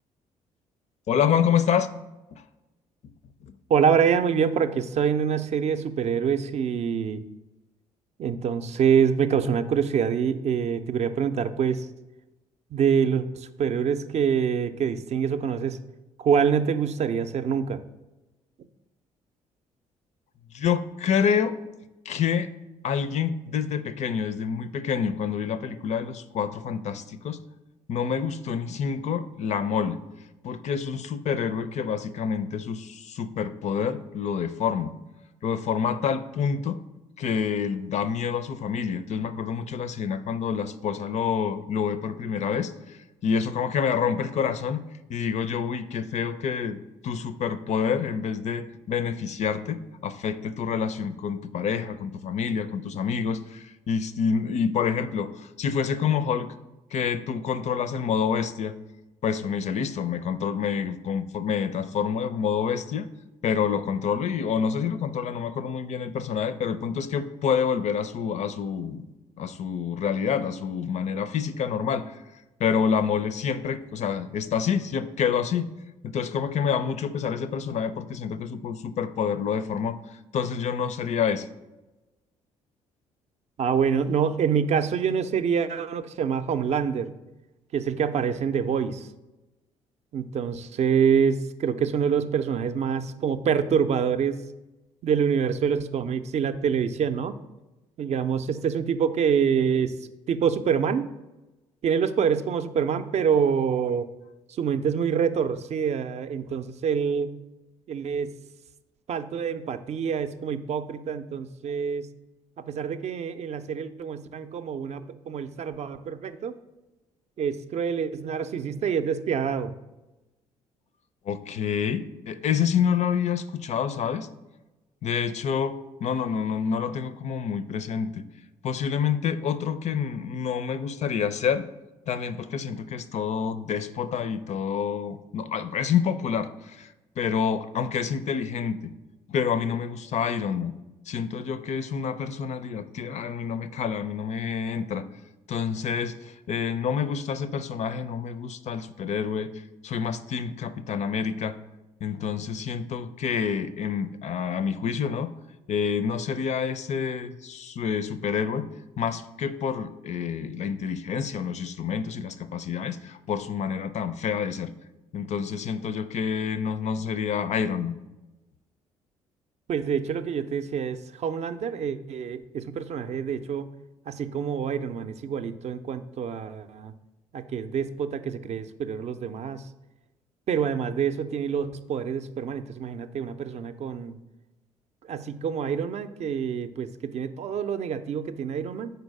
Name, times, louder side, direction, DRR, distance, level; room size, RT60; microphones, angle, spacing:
voice 1, 1.1-1.9 2.3-2.4 3.4-3.5 20.5-21.6 22.1-22.5 22.8-27.4 27.9-30.0 30.4-35.0 35.4-36.8 37.2-44.8 45.1-56.5 56.9-58.7 59.2-63.1 63.4-69.1 69.4-72.2 72.6-75.7 76.0-80.0 80.3-81.5 121.3-124.3 125.0-128.2 128.6-131.6 132.1-136.9 137.2-138.9 139.3-140.7 141.1-145.1 145.5-149.5 149.8-151.6 152.0-155.3 155.7-158.7 159.0-164.7 165.1-168.0, left 7 dB, 50° left, 13 dB, 0.5 m, -27 dB
voice 2, 3.7-7.2 8.2-11.9 12.7-15.8 16.2-17.8 83.6-87.1 87.7-89.1 90.1-94.4 95.0-97.4 98.0-99.9 100.3-101.1 101.8-104.1 104.5-107.3 107.9-108.3 109.1-112.1 112.6-116.6 117.4-119.7 169.7-173.7 174.1-176.9 177.3-179.6 180.5-184.2 185.0-188.9, right 7 dB, 50° right, 11 dB, 0.5 m, -26 dB
4.5 x 4.0 x 5.3 m, 1.0 s
hypercardioid pair, 55°, 15 cm